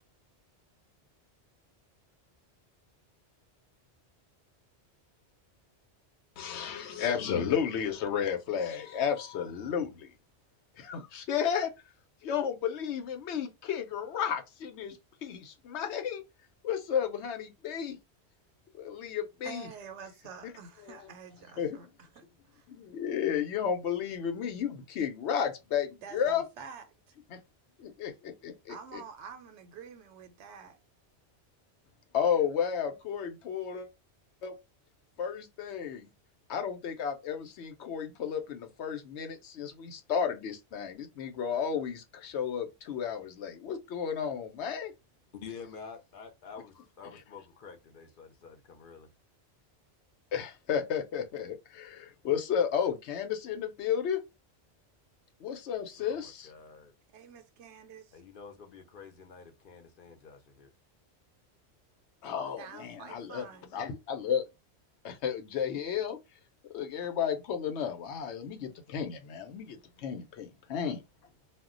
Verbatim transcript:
Absolutely, it's a red flag. Absolutely. Yeah. If you don't believe in me, kick rocks in this piece, man. What's up, honey B? Leah B. Hey, what's up? Hey, Joshua. Yeah, you don't believe in me, you can kick rocks, baby That's girl. That's a fact. I'm, on, I'm in agreement with that. Oh, wow. Corey pulled up first thing. I don't think I've ever seen Corey pull up in the first minute since we started this thing. This Negro always show up two hours late. What's going on, man? Yeah, man. I, I, I was I was smoking crack today, so I decided to come early. What's up? Oh, Candace in the building. What's up, sis? Oh, hey, Miss Candace. And you know it's gonna be a crazy night if Candace and Josh are here. Oh Sounds man, like I love it. I, I love it. J L. Look, everybody pulling up. All right, let me get the pinging, man. Let me get the pinging, ping, ping.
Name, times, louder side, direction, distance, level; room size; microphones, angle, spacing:
voice 1, 6.4-10.1 10.8-11.7 12.2-16.2 16.6-18.0 18.8-19.7 20.8-21.0 21.6-21.8 22.7-26.4 27.3-27.4 27.8-29.0 32.1-33.9 34.4-34.5 35.2-36.1 36.5-44.9 50.3-54.2 55.4-56.5 62.2-63.4 63.7-64.4 65.0-66.2 66.7-71.0, left 8 dB, 80° left, 0.9 m, -33 dB
voice 2, 19.4-22.3 22.5-22.7 26.0-26.9 28.7-30.8 57.1-58.0 62.6-63.8, right 6 dB, 85° right, 0.9 m, -47 dB
voice 3, 45.3-49.1 56.0-56.9 58.1-60.7, left 5 dB, 55° left, 0.8 m, -48 dB
2.3 x 2.1 x 3.6 m
omnidirectional pair, 1.2 m